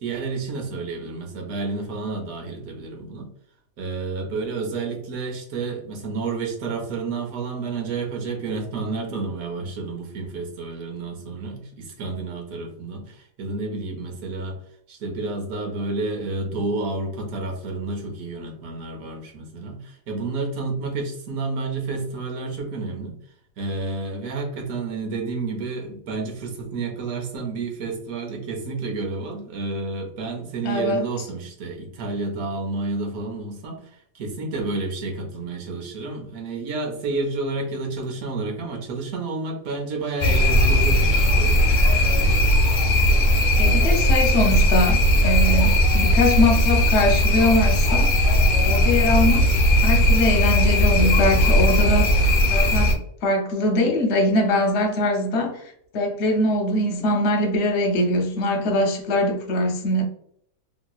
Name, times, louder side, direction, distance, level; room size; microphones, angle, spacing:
voice 1, 0.0-3.3 3.8-14.6 14.9-23.2 23.6-42.4, right 3 dB, 75° right, 1.2 m, -30 dB
voice 2, 30.6-31.1 43.6-48.1 48.7-49.5 49.8-52.2 52.5-52.9 53.2-60.0, left 1 dB, 60° left, 0.9 m, -22 dB
sound 1, 40.2-52.9, equal, 75° left, 0.4 m, -18 dB
2.9 x 2.8 x 2.3 m
omnidirectional pair, 1.5 m